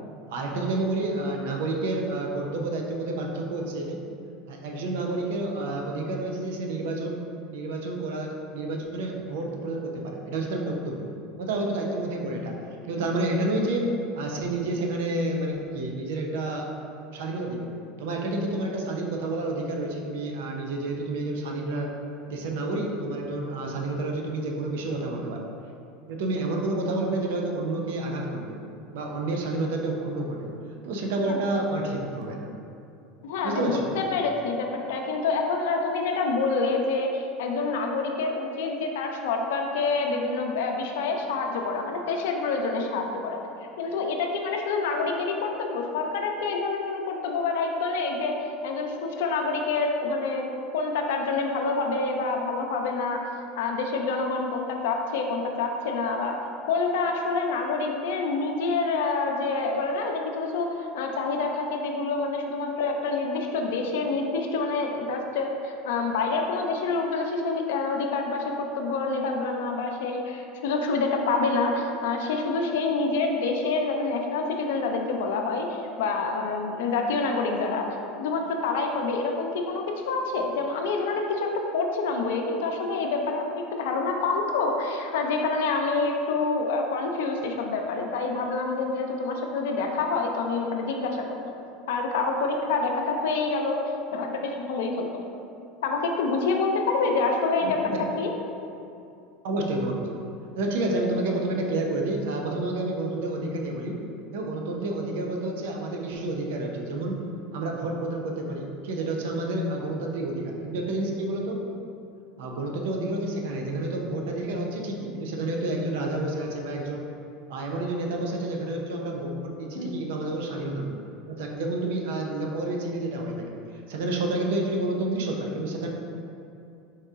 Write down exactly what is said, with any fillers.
আর একটা যদি আমি বলি, আহ, নাগরিকের আহ, কর্তব্য দায়িত্বের মধ্যে পার্থক্য হচ্ছে আহ, একজন নাগরিকের আহ, অধিকার রয়েছে যে সে নির্বাচন নির্বাচন করা নির্বাচনে ভোট প্রদান করতে পারে, এটা হচ্ছে তার কর্তব্য বা তার হয়তো দায়িত্বের মধ্যেই পড়ে এটা। কিন্তু তার মানে এটা নয় যে আহ, সে নিজে সেখানে মানে কি নিজের একটা স্বাধীনতা দিবে। তোমার একটা কিন্তু তোমার একটা স্বাধীন কথা বলার অধিকার রয়েছে, তুমি আহ, নিজে যেহেতু তুমি একজন স্বাধীন আহ, দেশের নাগরিক, তো তোমার একজন আহ, স্বাধীনতা রয়েছে, তুমি যে কোনো বিষয়ে কথা বলতে পারবে। কিন্তু তুমি এমন কোনো কথা বলবে না যেটা হয়তো অন্যকে আঘাত করবে বা অন্যের স্বাধীনতাকে ক্ষুণ্ণ করবে, তো সেটা বলাটা আহ, ঠিক হবে না। হ্যাঁ, আমি বুঝতে পারছো? বুঝতে পেরেছি ব্যাপারটা, কিন্তু এখন আহ, তুমি যেটা বললে যে একজন নাগরিকের উচিত যে তার সরকারকে বিভিন্ন আহ, বিষয়ে সাহায্য করা, মানে দেশের প্রয়োজনে সাহায্য করা। কিন্তু এটা কি মানে শুধু নাগরিকেরই কর্তব্য? সরকারের কি এই ধরনের কোনো কর্তব্য বা দায়িত্ব নেই যে একজন সুষ্ঠু নাগরিকের মানে কোনটা তার জন্য ভালো হবে বা ভালো হবে না, আহ, দেশের জনগণ কোনটা চাচ্ছে কোনটা চাচ্ছে না, বা কোনটা আসলে নাগরিকদের নিজের আহ, যে বলে না যে কিছু কিছু আহ, চাহিদা থাকে যেগুলো মানে শুধুমাত্র একটা নির্দিষ্ট দেশের নির্দিষ্ট মানে জাস্ট বাইরের কোনো দেশের লোকজন এসে সেই আহ, অধিকার বা সেই কর্তব্য নেভাবে না বা সেই সুযোগ সুবিধাটা পাবে না। আহ, সে শুধু সেই নিজের দেশের যাদের ন্যাশনাল সিটিজেন যাদেরকে বলা হয় বা আহ, জাতীয় নাগরিক যারা, শুধুমাত্র তারাই পাবে, এরকম কি কোনো কিছু আছে? যেমন আমি এই ধরনের কিছু একটা পড়ছিলাম বইয়ে, কিন্তু আসলে এই ব্যাপারে আমার একটু ধারণা কম তো, আহ, যে কারণে আমি একটু কনফিউজ এসব ব্যাপারে। তাই ভাবলাম যে যেহেতু তোমার সাথে যদি দেখা হয় তো আমি এই ব্যাপারে জিজ্ঞাসা করি। আর কারো পরীক্ষা দেখাটা হয়েই গেল, ব্যাপারটা বেশ ভালোই হলো। আমাকে একটু বুঝিয়ে বলতে পারবে যে আসলে এই ব্যাপারটা কি? অবশ্যই অবশ্যই। আচ্ছা ঠিক আছে, আমি তোমাকে প্রথমে এটা ক্লিয়ার করে দিই। আহ, প্রথমে তোমাকে আমি গণতন্ত্রের অধিকার নিয়ে বলি। দেখো, গণতন্ত্রের অধিকার বলতে হচ্ছে আমাদের কিছু অধিকার রয়েছে, যেমন আমরা ভোট প্রদান করতে পারি, ঠিক আছে, এটা হচ্ছে আমাদের আহ, গণতান্ত্রিক অধিকার। কিন্তু একটা জিনিস কি বলতো, আহ, গণতন্ত্রের অধিকার হচ্ছে সেখানে যেখানে হয়তো ভোটাধিকার হচ্ছে ঠিকই, কিন্তু সেখানে হয়তো একজন রাজা বসে আছে বা একজন আহ, এমন একজন নেতা বসে আছে যেখানে হচ্ছে আমরা ভোট দিচ্ছি ঠিকই, কিন্তু আমাদের কোনো স্বাধীনতা নেই। যাক, যেমন তুমি আহ, লক্ষ্য করবে চীনে যেটা হয়ে থাকে, সেখানে সরকার কিন্তু একচুয়ালি গণতান্ত্রিক সরকার, কিন্তু সেখানে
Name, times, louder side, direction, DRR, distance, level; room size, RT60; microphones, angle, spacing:
voice 1, 0.3-4.0 4.5-7.2 7.5-11.1 11.4-12.6 12.9-13.9 14.2-16.7 17.1-17.7 18.0-21.9 22.3-25.5 26.1-28.6 28.9-30.5 30.8-32.6 33.4-34.0 97.6-98.0 99.4-100.2 100.5-104.0 104.3-107.2 107.5-111.7 112.4-117.1 117.5-121.0 121.3-123.4 123.9-125.9, right 2 dB, 80° right, 1 dB, 0.6 m, -29 dB
voice 2, 33.2-43.4 43.8-48.4 48.6-50.5 50.7-53.2 53.6-56.3 56.7-77.8 78.2-81.5 81.7-91.2 91.9-93.8 94.1-95.2 95.8-97.8 98.2-98.3 119.7-119.9, left 3 dB, 80° left, 2 dB, 0.5 m, -27 dB
4.7 x 2.9 x 3.5 m, 2.6 s
supercardioid pair, 105°, 0 cm